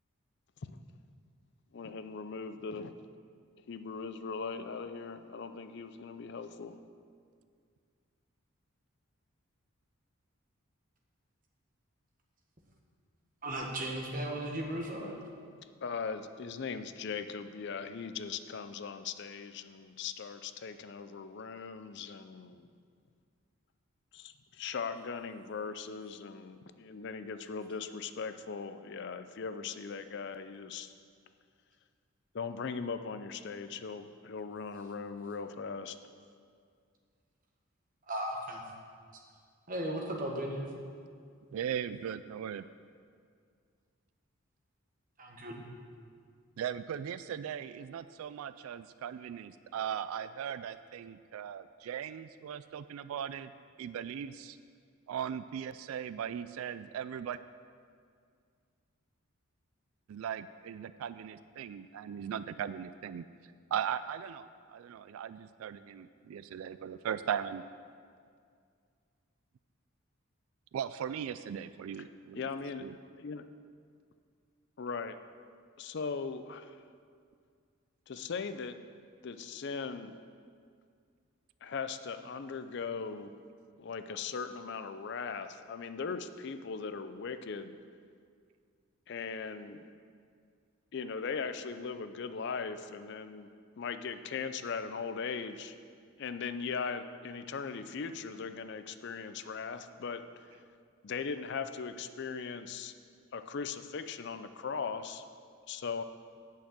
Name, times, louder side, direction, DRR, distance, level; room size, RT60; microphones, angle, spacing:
voice 1, 1.7-2.9 3.7-6.8 15.8-22.7 24.1-30.9 32.3-36.0 72.3-73.4 74.8-75.2 75.8-76.8 78.1-78.8 79.2-80.1 81.6-83.3 83.8-87.7 89.1-89.8 90.9-93.5 93.8-95.8 96.2-100.6 101.0-102.9 103.3-105.2 105.7-106.0, left 5 dB, 55° left, 10 dB, 0.4 m, -39 dB
voice 2, 13.4-15.1 38.1-38.6 39.7-40.7 45.2-45.6, right 1 dB, 40° right, 0 dB, 1.3 m, -36 dB
voice 3, 41.5-42.7 46.6-53.5 53.8-54.6 55.1-57.4 60.1-63.3 63.7-67.6 70.7-72.4 72.8-72.9, right 8 dB, 80° right, 13 dB, 0.3 m, -38 dB
8.4 x 6.6 x 7.6 m, 2.2 s
head